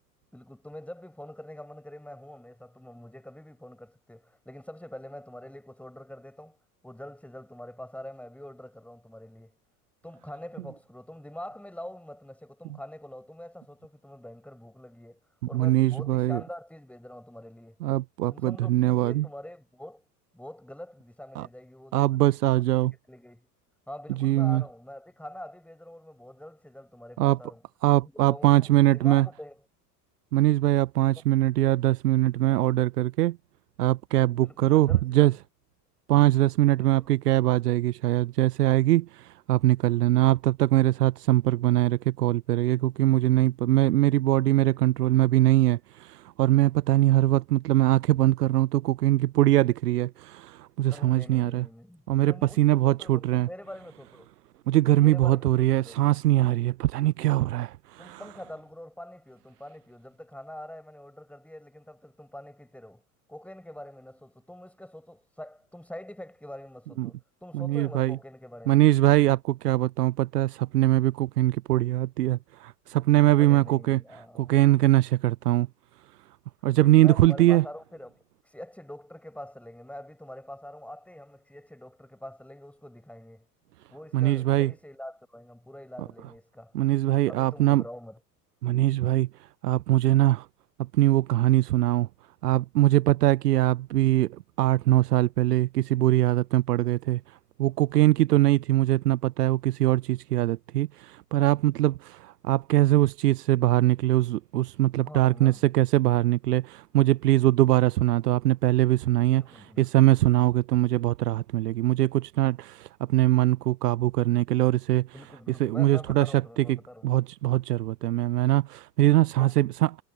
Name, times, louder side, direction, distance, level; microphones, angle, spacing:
voice 1, 0.3-6.6 6.8-9.6 10.0-15.2 15.5-17.8 18.3-20.0 20.3-22.8 23.1-23.5 23.9-27.6 28.0-29.6 31.2-31.3 34.4-35.4 36.8-37.2 50.9-54.3 54.9-56.0 58.0-63.0 63.3-68.8 73.4-74.6 76.8-83.5 83.9-86.8 87.3-88.2 105.0-105.7 109.3-109.8 115.1-117.1 119.0-119.6, left 1 dB, 5° left, 7.9 m, -44 dB
voice 2, 15.5-16.4 17.8-19.3 21.4-21.5 21.9-22.9 24.2-24.6 27.2-27.4 27.8-29.3 30.3-33.4 33.8-35.3 36.1-51.7 52.1-53.5 54.7-58.2 67.0-67.1 67.5-68.2 68.7-74.0 74.4-75.7 76.6-77.6 84.1-84.7 86.7-87.8 88.6-90.5 90.8-92.1 92.4-109.4 109.8-115.1 115.6-116.8 117.0-120.0, right 15 dB, 70° right, 0.8 m, -22 dB
figure-of-eight pair, 75°, 49 cm